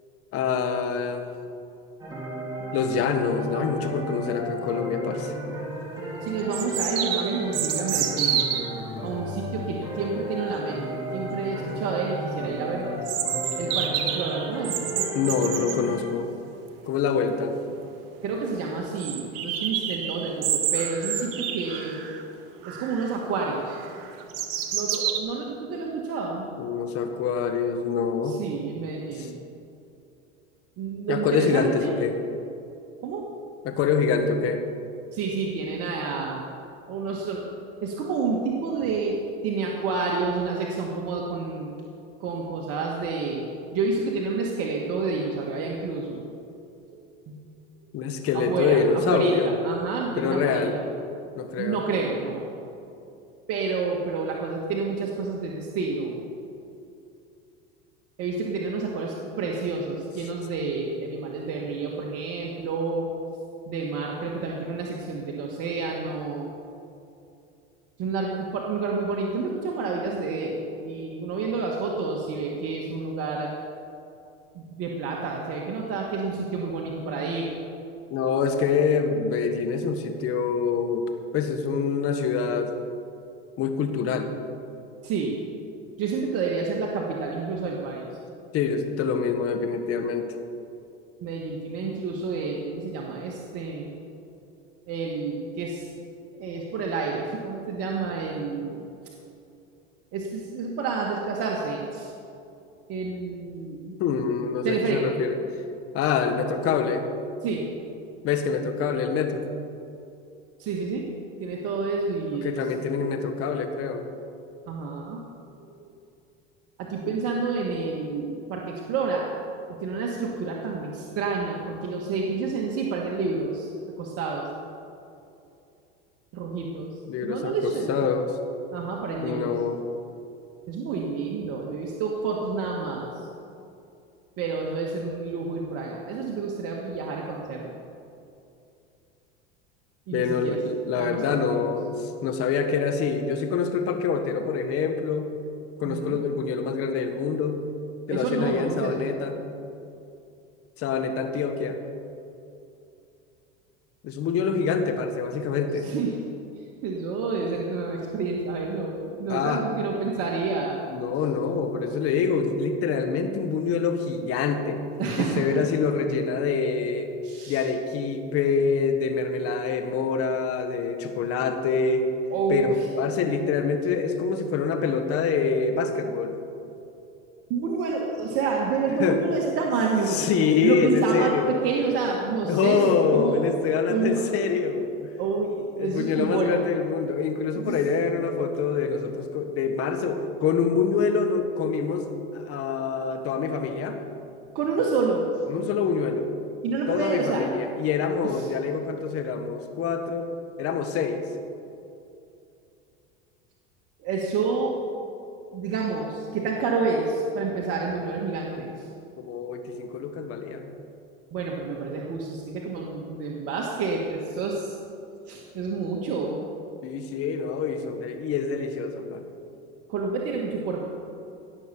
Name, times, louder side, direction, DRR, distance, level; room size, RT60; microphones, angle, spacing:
voice 1, 0.3-1.3 2.7-5.3 15.1-16.3 16.8-17.6 26.6-28.4 29.2-29.3 31.1-32.2 33.6-34.6 47.9-49.5 50.2-50.8 51.3-51.8 78.1-82.7 83.6-84.3 88.5-90.3 104.0-105.4 105.9-107.1 108.2-109.4 112.4-114.0 127.1-128.3 129.2-129.8 140.1-145.3 145.8-147.6 148.1-149.4 150.8-151.8 154.0-155.9 159.3-159.6 160.9-164.8 165.2-167.1 167.5-172.1 172.5-176.4 179.0-179.2 180.1-181.6 182.4-185.1 185.8-194.0 194.8-194.9 195.5-196.3 196.9-200.3 200.6-201.3 209.2-210.8 216.8-219.3, left 5 dB, 50° left, 6 dB, 1.6 m, -25 dB
sound 1, 2.0-16.1, equal, 15° right, 3.6 m, -34 dB
sound 2, 5.5-5.6 6.5-8.7 13.1-15.8 17.4-17.5 17.8-17.9 18.2-18.3 19.0-22.2 22.6-23.1 23.7-25.2, right 9 dB, 75° right, 1.4 m, -28 dB
voice 2, 6.2-8.5 9.0-13.2 13.6-14.9 18.2-22.0 22.6-23.8 24.7-26.5 28.2-29.4 30.8-32.0 33.0-33.2 35.1-36.4 36.9-37.5 37.8-39.2 39.4-41.7 42.2-43.4 43.7-46.2 46.9-47.4 48.3-50.9 51.6-52.5 53.5-56.2 58.2-63.1 63.7-66.5 68.0-73.5 74.5-77.6 85.0-85.4 86.0-88.1 91.2-93.9 94.9-95.9 96.3-98.8 100.1-102.1 102.9-104.0 104.6-105.2 107.4-107.6 110.6-111.1 111.4-113.0 114.7-115.2 115.5-115.8 116.8-119.3 119.8-123.7 124.0-124.5 126.3-128.1 128.7-129.5 130.7-133.1 134.4-137.8 140.1-140.6 141.0-141.7 145.8-146.2 148.1-149.1 155.8-156.2 156.8-160.8 165.0-165.6 167.2-167.6 172.3-172.7 177.5-180.3 180.6-183.4 183.9-184.3 185.2-186.7 187.5-187.8 194.5-195.2 195.6-195.7 196.6-197.5 198.2-198.5 204.0-204.8 205.5-208.9 211.3-214.8 215.3-216.4 219.9-220.8, right 4 dB, 55° right, -1 dB, 1.7 m, -29 dB
17.5 x 6.7 x 6.9 m, 2.7 s
supercardioid pair, 100°, 30 cm